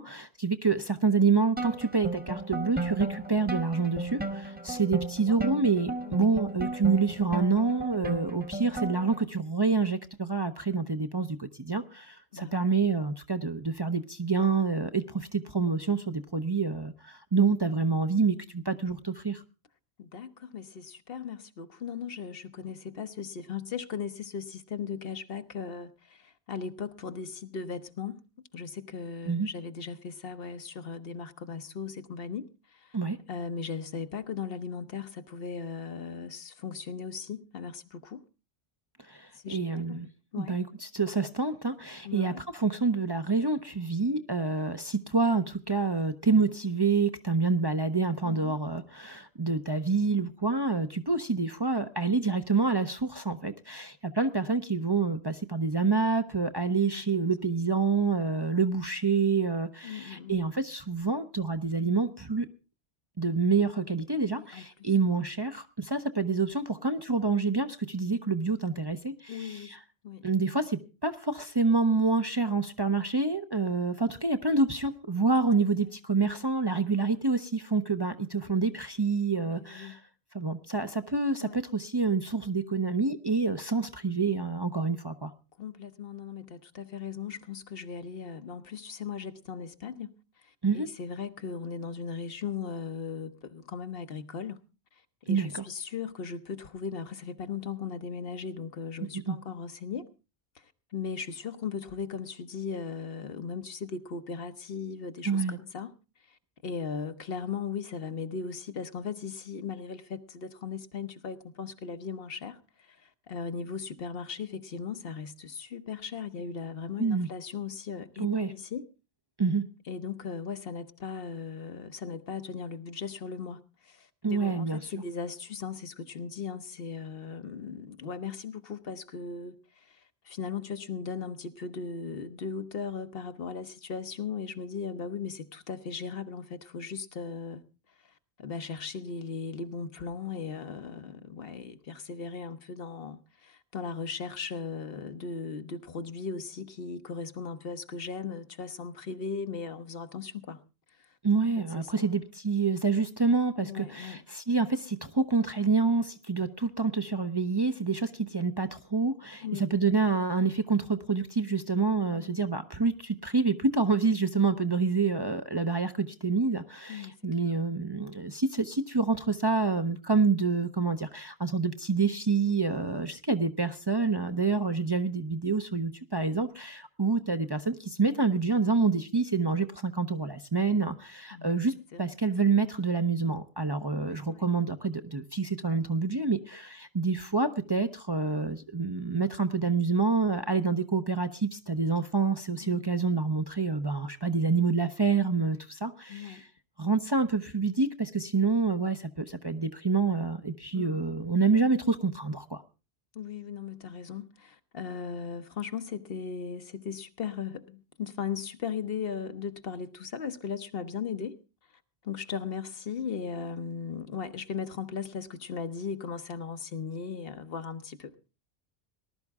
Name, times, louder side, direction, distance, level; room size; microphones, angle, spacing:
voice 1, 0.0-19.4 29.3-29.5 32.9-33.2 39.1-40.1 40.4-62.5 63.2-69.8 70.2-80.0 80.3-85.3 90.6-90.9 95.3-95.6 99.3-99.4 105.3-105.6 117.0-117.3 118.2-118.5 119.4-119.7 124.2-124.9 151.2-196.5 196.8-202.6, right 4 dB, 30° right, 0.6 m, -27 dB
sound 1, 1.6-9.2, right 2 dB, 10° right, 0.9 m, -35 dB
voice 2, 5.2-5.6 6.1-6.2 12.3-12.9 20.0-28.2 28.5-33.0 33.3-38.2 39.3-40.0 40.3-40.6 42.0-42.4 48.2-48.6 56.8-57.0 59.8-60.4 64.2-64.9 69.3-69.8 70.0-70.2 75.5-75.6 76.2-76.4 79.3-80.0 81.4-81.6 85.6-90.1 90.4-94.6 95.3-100.1 100.6-100.7 100.9-105.9 106.3-106.4 106.6-118.9 119.9-130.0 130.2-137.6 138.4-150.6 151.7-152.2 153.6-154.2 159.4-159.7 162.1-162.5 166.9-167.1 172.4-172.6 172.9-173.1 181.3-182.0 182.4-182.5 183.9-184.4 192.6-192.9 196.1-196.4 200.7-201.3 203.1-211.4 212.0-218.1, left 6 dB, 65° left, 1.1 m, -38 dB
19.0 x 12.0 x 3.5 m
omnidirectional pair, 1.0 m